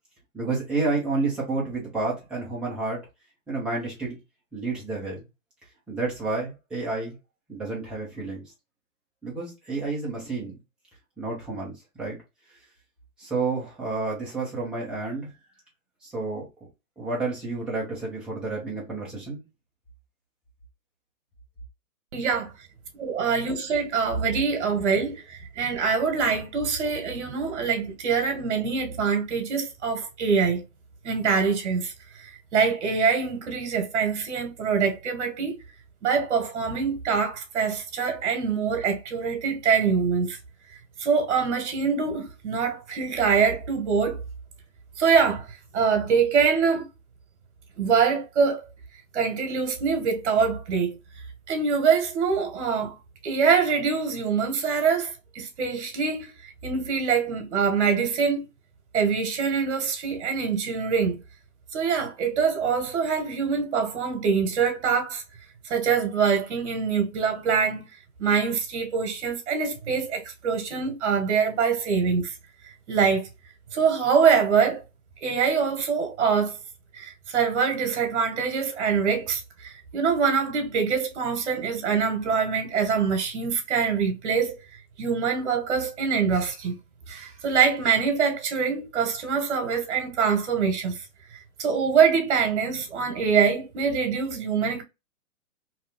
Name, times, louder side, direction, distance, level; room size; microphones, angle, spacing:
voice 1, 0.3-3.0 3.5-4.2 4.5-5.2 5.9-7.1 7.5-8.4 9.2-10.5 11.2-12.2 13.2-15.3 16.0-16.5 17.0-19.4, right 3 dB, ahead, 0.4 m, -30 dB
voice 2, 22.1-22.5 23.0-30.6 31.0-31.9 32.5-35.6 36.0-40.4 41.0-44.2 45.0-45.4 45.7-46.8 47.8-48.6 49.1-51.0 51.5-52.9 53.2-58.5 58.9-61.2 61.7-65.2 65.7-67.9 68.2-72.3 72.9-73.3 73.7-74.8 75.2-76.6 76.9-84.6 85.0-86.8 87.1-91.0 91.6-94.8, right 6 dB, 50° right, 1.3 m, -24 dB
2.9 x 2.6 x 3.3 m
hypercardioid pair, 140°, 43 cm